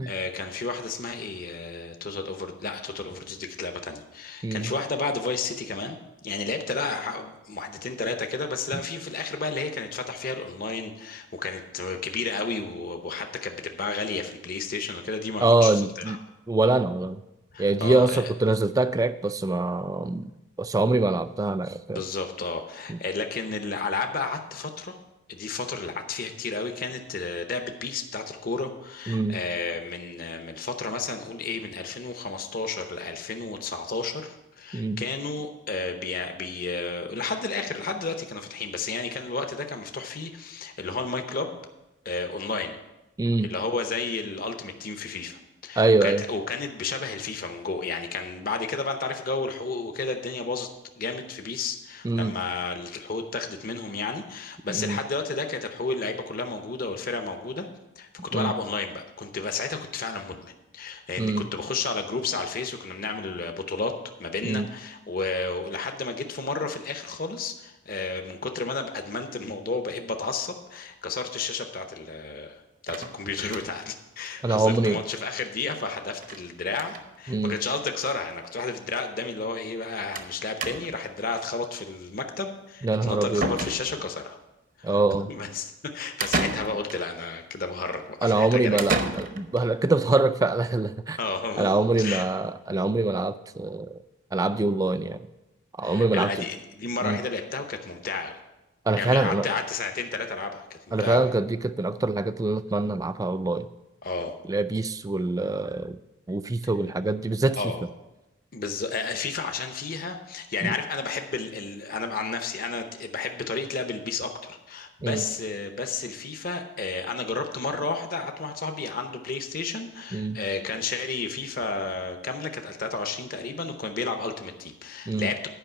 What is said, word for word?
آه، كان في واحده اسمها ايه، توتال اوفر، لا توتال اوفر دي كانت لعبه تانية. كان في امم. واحده بعد فايس سيتي كمان، يعني لعبت لها واحدتين ثلاثه كده بس. لا في في الاخر بقى اللي هي كانت فتح فيها الاونلاين وكانت كبيره قوي، و- وحتى كانت بتتباع غاليه في البلاي ستيشن وكده، دي ما كنتش اه وصلت ل- لها. ولا انا ولا انا يعني دي اه اصلا كنت نزلتها كراك بس ما بس عمري ما لعبتها انا فاهم. بالظبط اه. لكن الالعاب بقى قعدت فتره، دي الفتره اللي قعدت فيها كتير قوي، كانت آه، لعبه بيس بتاعت الكوره. امم. آه، من آه، من فتره مثلا نقول ايه، من ألفين وخمستاشر ل ألفين وتسعتاشر امم. كانوا آه، بي بي آه، لحد الاخر، لحد دلوقتي كانوا فاتحين، بس يعني كان الوقت ده كان مفتوح فيه اللي هو الماي كلوب آه، اونلاين، اللي امم. هو زي الالتيميت تيم في فيفا. ايوه وكانت ايوه. وكانت بشبه الفيفا من جوه، يعني كان بعد كده بقى انت عارف جو الحقوق وكده، الدنيا باظت جامد في بيس امم. لما الحقوق اتاخدت منهم يعني. بس امم. لحد دلوقتي ده كانت الحقوق اللعيبه كلها موجوده والفرق موجوده. فكنت بلعب امم. اونلاين بقى، كنت بقى ساعتها كنت فعلا مدمن، لاني كنت امم. بخش على جروبس على الفيس وكنا بنعمل بطولات ما بيننا. امم. و- ولحد ما جيت في مره في الاخر خالص، آه، من كتر ما انا ادمنت الموضوع وبقيت بتعصب، كسرت الشاشه بتاعت ال بتاعت الكمبيوتر بتاعتي. انا خسرت عمري. ماتش في اخر دقيقه فحدفت الدراع. ما امم. كنتش قصدي اكسرها، انا كنت واحده في الدراع قدامي اللي هو ايه بقى، مش لاعب تاني، راح الدراع اتخبط في المكتب، يا نهار اتنطر ابيض. خبط في الشاشه كسرها. اه. بس فساعتها بقى قلت لا انا كده بهرج بقى، انا ساعتها عمري ما جالي لا اكتئاب. لا كنت بتهرج فعلا. انا اه. عمري ما انا عمري ما لعبت آه، العاب دي اونلاين يعني. عمري ما لا لعبت. دي دي المره الوحيده مم. اللي لعبتها وكانت ممتعه قوي. انا يعني فعلا قعدت انا قعدت سنتين ثلاثه العبها، كانت انا ممتعه فعلا قوي. كانت دي كانت من اكتر الحاجات اللي انا اتمنى العبها اونلاين. اه اللي هي بيس وال وفيفا والحاجات دي بالذات فيفا. اه. بز... فيفا عشان فيها، يعني عارف انا بحب ال... ال... انا عن نفسي انا بحب طريقه لعب البيس اكتر. مم. بس بس الفيفا آه، انا جربت مره واحده، قعدت مع واحد صاحبي عنده بلاي ستيشن، مم. آه، كان شاري فيفا كامله، كانت تلاتة وعشرين تقريبا، وكان بيلعب التيمت تيم. مم. لعبت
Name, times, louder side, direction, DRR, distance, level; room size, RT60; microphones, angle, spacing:
voice 1, 0.1-16.2 17.5-18.2 21.9-25.0 25.3-41.6 42.0-42.8 43.4-50.7 51.0-57.7 58.0-60.5 60.7-63.9 64.2-84.4 84.8-85.0 85.3-88.8 91.2-92.3 95.8-98.4 99.0-101.2 104.0-104.3 107.6-107.8 108.5-125.5, left 4 dB, 45° left, 6 dB, 0.8 m, -32 dB
voice 2, 15.4-16.2 16.5-17.2 17.6-20.3 20.6-22.0 22.9-23.0 29.1-29.4 34.7-35.0 43.2-43.5 45.8-46.2 52.0-52.3 54.7-55.0 58.3-58.5 61.2-61.5 64.4-64.7 74.4-75.0 77.3-77.6 82.8-83.5 84.8-85.3 88.2-91.2 91.6-94.0 94.3-95.3 95.8-96.3 97.0-97.2 98.9-99.5 100.9-103.7 104.5-106.0 106.3-107.6 110.6-110.7 115.0-115.2 120.1-120.4 125.1-125.3, right 2 dB, 15° right, 13 dB, 0.3 m, -24 dB
sound 1, 72.9-73.9 74.3-74.4 74.6-74.7 75.0-75.1 76.2-76.5 76.7-77.1 77.9-78.0 78.3-78.4 80.2-80.3 80.6-81.1 82.9-83.0 83.4-84.2 86.2-87.1 88.8-89.7, right 3 dB, 45° right, 0.8 m, -30 dB
10.5 x 5.3 x 6.8 m, 0.97 s
head